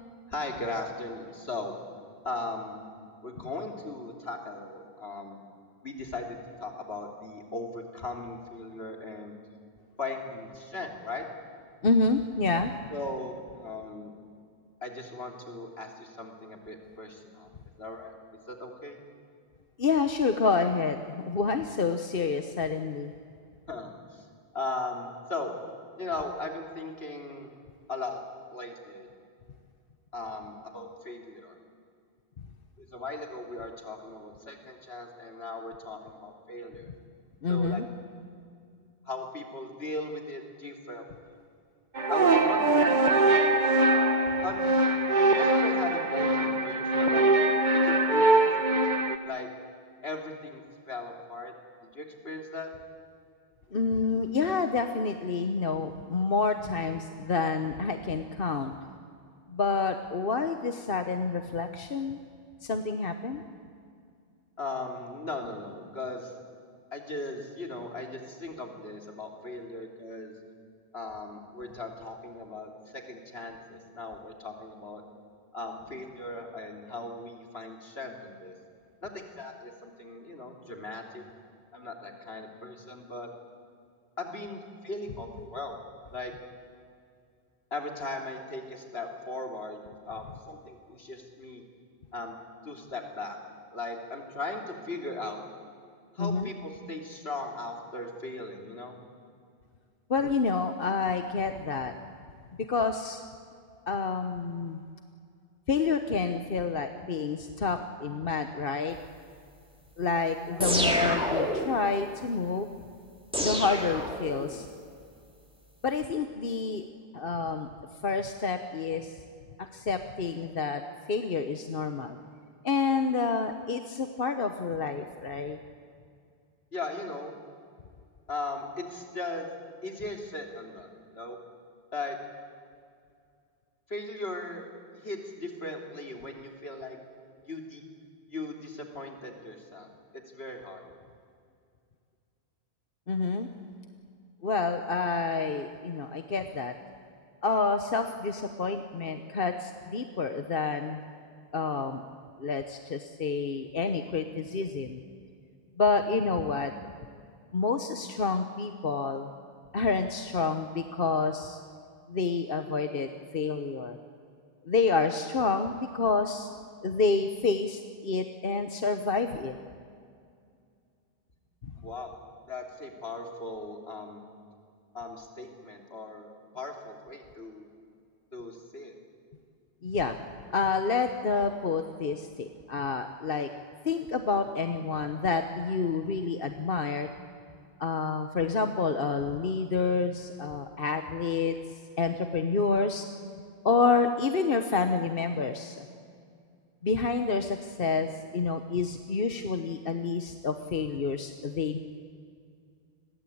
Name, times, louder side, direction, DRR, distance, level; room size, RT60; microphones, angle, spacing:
voice 1, 0.3-1.8 2.2-2.8 3.2-5.4 5.8-9.3 10.0-11.3 12.9-14.1 14.8-17.5 17.8-18.1 18.5-19.0 23.7-24.2 24.5-25.5 26.0-27.5 27.9-28.2 28.5-29.1 30.1-31.6 32.8-36.9 37.5-37.8 39.0-41.3 42.1-43.1 44.4-44.6 45.1-47.3 47.8-48.9 49.2-49.5 50.0-51.5 51.9-52.7 64.6-66.3 66.9-70.3 70.9-75.0 75.5-78.5 79.0-81.2 81.7-83.3 84.2-85.8 86.1-86.3 87.7-91.6 92.1-92.3 92.6-93.4 93.7-95.4 96.1-99.0 110.5-110.6 126.7-127.3 128.3-129.5 129.8-131.4 131.9-132.2 133.9-134.6 134.9-137.0 137.5-137.8 138.3-140.9 171.8-172.2 172.5-174.2 174.9-177.7 178.3-178.9, left 2 dB, 80° left, 2 dB, 3.4 m, -38 dB
voice 2, 11.8-12.7 19.8-23.1 37.4-37.8 53.7-58.7 59.5-62.2 62.6-63.4 96.2-96.5 100.1-101.9 102.7-103.2 103.9-104.8 105.7-109.0 110.0-112.7 113.4-114.7 115.8-116.8 117.1-117.7 118.0-119.1 119.6-120.8 121.1-122.2 122.6-125.6 143.1-143.5 144.4-146.7 147.4-151.0 151.5-152.0 152.4-155.0 155.8-156.7 157.5-159.3 159.7-161.6 162.1-164.0 164.7-166.5 166.8-169.6 171.6-171.7 179.8-180.2 180.5-183.5 183.8-187.1 187.8-191.6 192.0-193.0 193.6-195.9 196.8-201.8, left 4 dB, 60° left, 7 dB, 1.2 m, -28 dB
sound 1, 42.0-49.2, right 2 dB, 50° right, 1.4 m, -23 dB
sound 2, 110.6-111.8 113.3-114.6, equal, 5° right, 2.7 m, -28 dB
29.5 x 21.5 x 8.7 m, 2.3 s
omnidirectional pair, 1.1 m